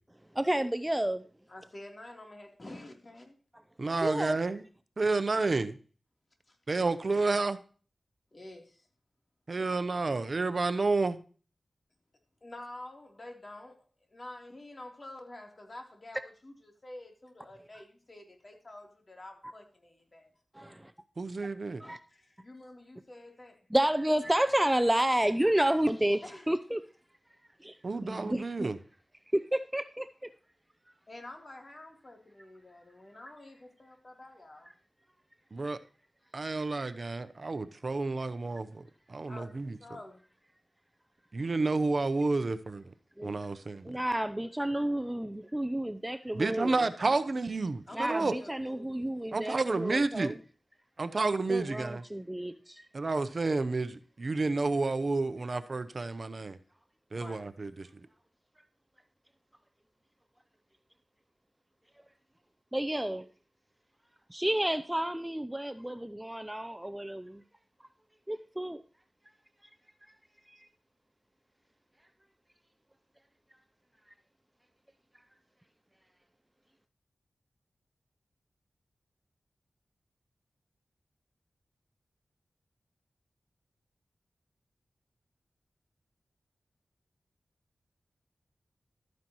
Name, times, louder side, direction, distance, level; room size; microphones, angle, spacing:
voice 1, 0.4-1.2 4.0-4.3 20.6-20.9 21.8-22.0 23.7-26.8 27.6-27.7 28.0-28.7 29.3-30.1 43.2-43.4 43.9-46.9 47.9-50.3 51.5-52.8 62.7-63.2 64.3-67.4 68.3-68.8 70.5-70.6, right 1 dB, 10° right, 0.6 m, -30 dB
voice 2, 1.5-3.4 6.5-6.9 8.3-8.9 12.4-13.8 14.1-20.3 22.1-23.7 26.2-26.5 31.1-34.7 39.3-40.2 47.9-49.3 57.1-57.4, left 1 dB, 40° left, 3.3 m, -49 dB
voice 3, 3.8-4.6 5.0-5.8 6.7-7.6 9.5-11.2 21.2-21.8 27.8-28.8 35.5-35.8 36.3-39.8 41.3-42.8 43.2-44.0 46.3-48.4 49.3-50.4 51.0-52.0 52.9-56.6 57.1-57.9, right 3 dB, 55° right, 0.8 m, -30 dB
13.0 x 9.5 x 3.1 m
cardioid pair, 60°, 0 cm